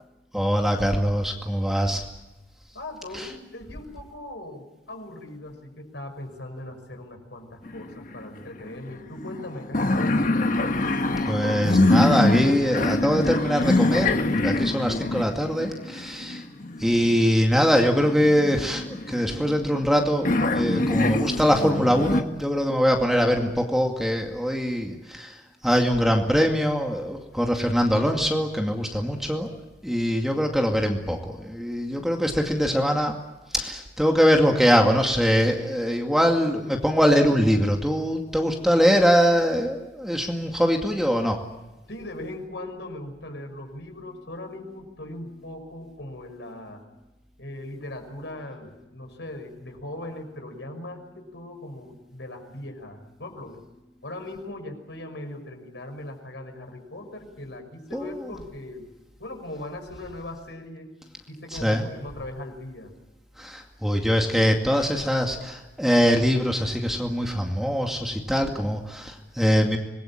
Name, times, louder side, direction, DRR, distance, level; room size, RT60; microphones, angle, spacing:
voice 1, 0.3-2.0 11.3-16.4 16.8-25.3 25.6-29.5 29.8-33.2 33.5-41.4 57.9-58.3 61.6-61.9 63.4-69.8, equal, ahead, 2 dB, 2.3 m, -22 dB
voice 2, 2.7-10.6 41.9-46.8 47.4-53.6 54.0-58.9 59.2-60.9 61.3-62.9, left 1 dB, 75° left, 4 dB, 5.9 m, -39 dB
sound 1, 7.7-8.4 8.7-8.8 9.1-17.3 18.0-19.9 20.2-22.2, left 2 dB, 45° left, 1.3 m, -24 dB
26.0 x 21.5 x 8.8 m, 1.1 s
head